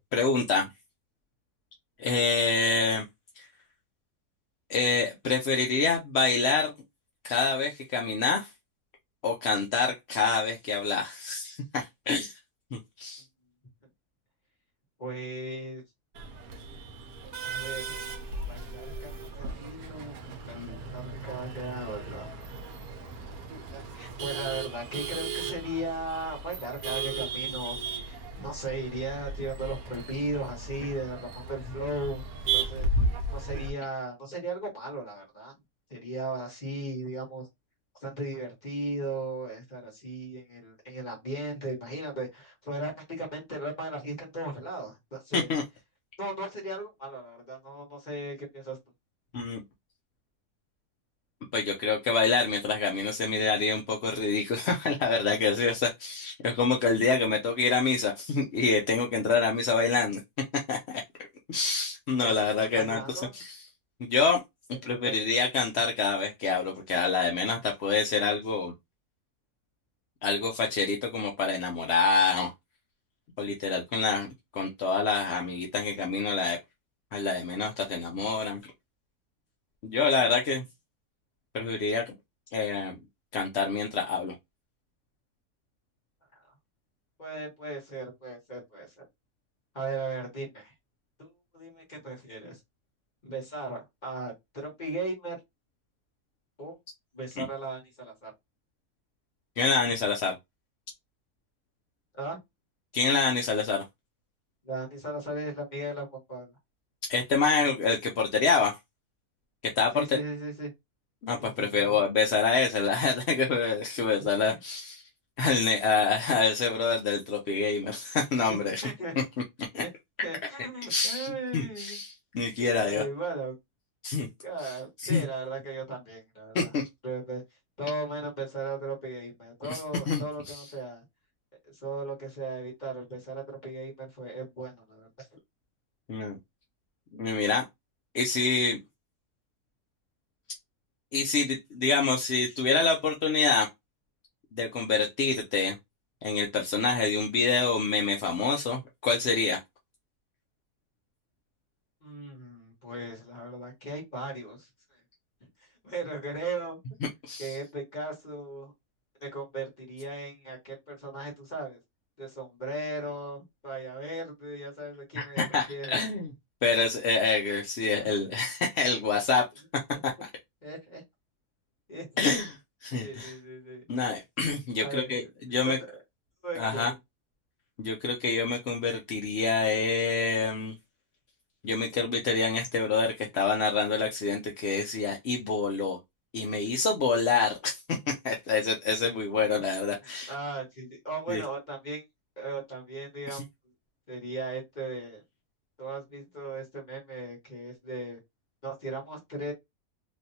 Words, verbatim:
Pregunta. Eh, eh, ¿preferirías bailar cada vez que caminas o cantar cada vez que hablas? Pues, a ver, bailar casi camino o cantar cada que hablo. Pues la verdad que creo que sería bailar cada que camino. No sé, iría tirando los prohibidos así, de agarrando el flow. Entonces, no sería, no sería algo malo, la verdad. Sería así, digamos, bastante divertido, estar así en el, en el ambiente. Imagínate, fuera prácticamente el alma de la fiesta en todos lados. Entonces, no, no sería algo malo, la verdad. No, no sé qué piensas tú. Mm, Pues yo creo que bailar mientras camino se miraría un poco ridículo, la verdad que sí, o sea, es como que el día que me toque ir a misa y tengo que entrar a misa bailando. No, la verdad que no, Ajá, entonces no, yo sería, preferiría cantar cada vez que hablo, porque a la de menos hasta puede ser algo, algo facherito como para enamorar, o, o literal con la, con todas las amiguitas que camino a la de, a la de menos hasta se enamoran. Yo la verdad que preferiría eh, cantar mientras hablo. puede, puede ser, puede ser, puede ser. A ver, a ver, dime. Tú dime qué prefieres. ¿Besar a Tropi Gamer o besar a la Dani Salazar? ¿Quién es la Dani Salazar? ¿Ah? ¿Quién es la Dani Salazar? La Dani Salazar es la amiga de la Juan Pablo. Este más el, el que porteriaba, que estaba Sí, sí, porter... sí, sí, sí. Ah, pues prefiero besar a ese, la verdad que que besar a, al ne- a, a ese brother del Trophy Gamer. No, hombre. Ay, Ni quiera yo. ay, bueno, ah, sí, la verdad que yo también, la verdad. Re- re- Todo menos besar a Tropi Gamer. Todo, todo lo que no sea, todo lo que sea evitar el besar a Tropi Gamer fue, es bueno, la verdad. Mm, y Mira, y si, y si, di- digamos, si tuviera la oportunidad de convertirte en el personaje de un video meme famoso, ¿cuál sería? Mm, pues la verdad que hay varios, pero creo que en este caso me convertiría en aquel personaje, tú sabes, de sombrero, vaya verde, ya sabes a quién me refiero. Pero es, eh, eh, sí, el, el WhatsApp. Sí, sí, sí, sí. No, yo A creo ver, que yo me, cuenta- ¿tú en ajá, cuál? yo creo que yo me convertiría en, yo me convertiría en este brother que estaba narrando el accidente que decía, y voló, y me hizo volar. Ese, ese es muy bueno, la verdad. Ah, sí, sí. O bueno, Sí. o también, o también, digamos, sería este de, ¿tú has visto este meme que es de, nos tiramos tres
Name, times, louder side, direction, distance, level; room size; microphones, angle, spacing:
voice 1, 0.1-0.7 2.0-3.0 3.4-3.5 4.7-6.7 7.2-8.5 9.2-12.3 12.7-13.2 45.3-45.6 49.3-49.6 51.5-60.2 60.7-60.8 61.5-63.6 64.0-64.4 64.8-68.7 70.2-72.5 73.4-76.6 77.1-78.6 79.8-80.6 81.5-82.1 82.5-82.9 83.3-84.3 97.4-97.5 99.6-100.4 102.9-103.8 107.1-108.8 109.8-110.0 111.2-115.0 115.4-118.8 119.2-119.3 119.7-119.8 120.9-123.0 124.0-124.3 124.6-124.7 125.0-125.2 126.5-126.8 129.6-129.8 130.1-130.6 136.1-136.4 137.1-137.6 138.1-138.8 141.1-143.7 144.5-145.7 146.2-149.6 157.2-157.6 165.2-166.3 166.6-169.5 170.2-170.3 172.2-172.6 172.8-173.3 173.9-175.8 176.6-176.9 177.8-180.7 181.6-186.0 186.3-190.3 191.3-191.4 193.3-193.4, left 4 dB, 60° left, 0.7 m, -27 dB
voice 2, 15.0-15.8 17.4-17.8 18.5-22.3 23.9-32.2 32.5-32.9 33.3-35.5 35.9-37.5 38.0-45.5 46.2-48.8 62.2-62.3 62.7-63.3 64.8-65.2 87.2-89.0 89.7-90.7 91.2-92.6 93.2-95.4 96.6-96.8 97.1-98.3 102.1-102.4 104.6-106.5 109.9-110.7 111.4-112.0 114.2-114.6 118.5-119.2 119.8-119.9 120.2-122.0 122.7-123.5 124.4-126.8 127.0-127.4 127.8-131.0 131.6-135.3 152.0-154.7 155.8-156.8 157.4-158.7 159.2-161.8 162.2-166.0 170.6-171.0 171.9-172.2 173.0-173.8 174.8-175.2 175.6-175.7 176.4-176.9 189.3-189.6 190.0-192.0 192.4-193.4 194.1-195.2 195.8-198.2 198.6-199.5, right 2 dB, 30° left, 1.5 m, -37 dB
Male speech man speaking / Laughter / Chatter, 16.1-33.7, right 3 dB, 70° right, 1.1 m, -35 dB
3.2 x 2.6 x 2.7 m
omnidirectional pair, 1.6 m